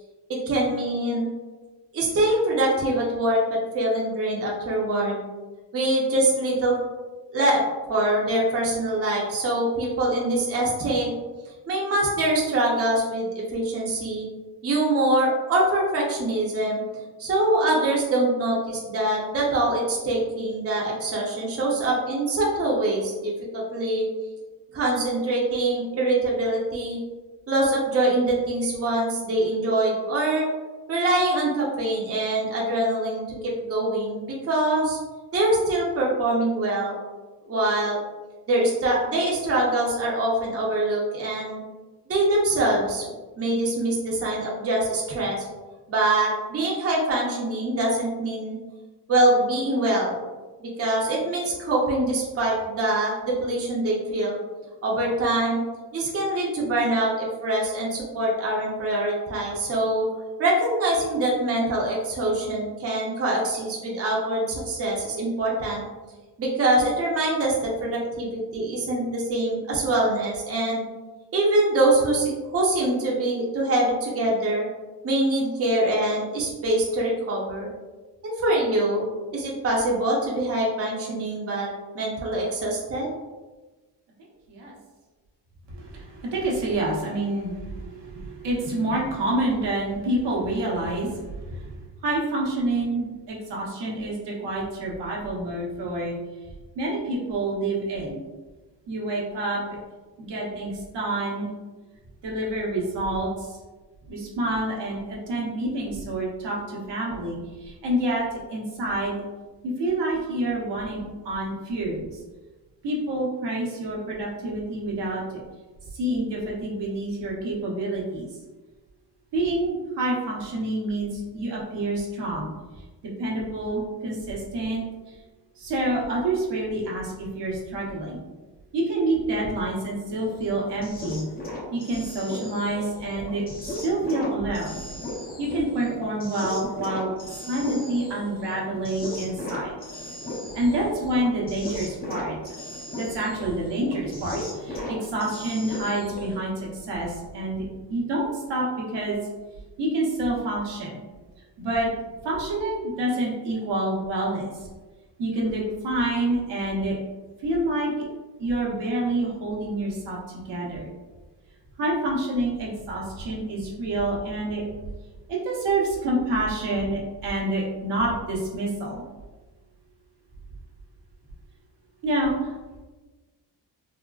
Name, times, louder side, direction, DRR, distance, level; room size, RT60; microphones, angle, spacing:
voice 1, 0.3-1.3 1.9-5.2 5.7-6.8 7.3-7.6 7.9-11.1 11.7-14.3 14.6-16.8 17.2-24.1 24.7-27.0 27.5-30.5 30.9-35.0 35.3-36.9 37.5-38.0 38.5-41.6 42.1-43.0 43.4-45.5 45.9-48.6 49.1-50.2 50.6-54.4 54.8-55.6 55.9-60.1 60.4-65.8 66.4-70.8 71.3-74.7 75.0-77.7 78.2-81.7 81.9-83.1, right 1 dB, 35° right, -3 dB, 0.6 m, -24 dB
voice 2, 85.7-91.7 92.0-96.2 96.7-98.2 98.9-99.6 100.2-101.5 102.2-103.6 104.1-109.2 109.8-112.2 112.8-115.4 115.9-118.3 119.3-122.5 123.2-124.8 125.6-128.2 128.7-131.2 131.7-133.4 133.8-134.8 135.4-137.1 137.5-139.7 140.5-142.5 142.9-149.2 149.8-151.0 151.6-151.9 152.2-154.5 155.2-157.0 157.4-157.9 158.4-160.9 161.8-164.6 165.3-169.0 172.0-172.5, right 1 dB, 80° right, -4 dB, 1.0 m, -27 dB
sound 1, 130.1-146.4, left 1 dB, 20° left, 0.6 m, -36 dB
3.7 x 2.1 x 2.3 m, 1.2 s
cardioid pair, 115°, 41 cm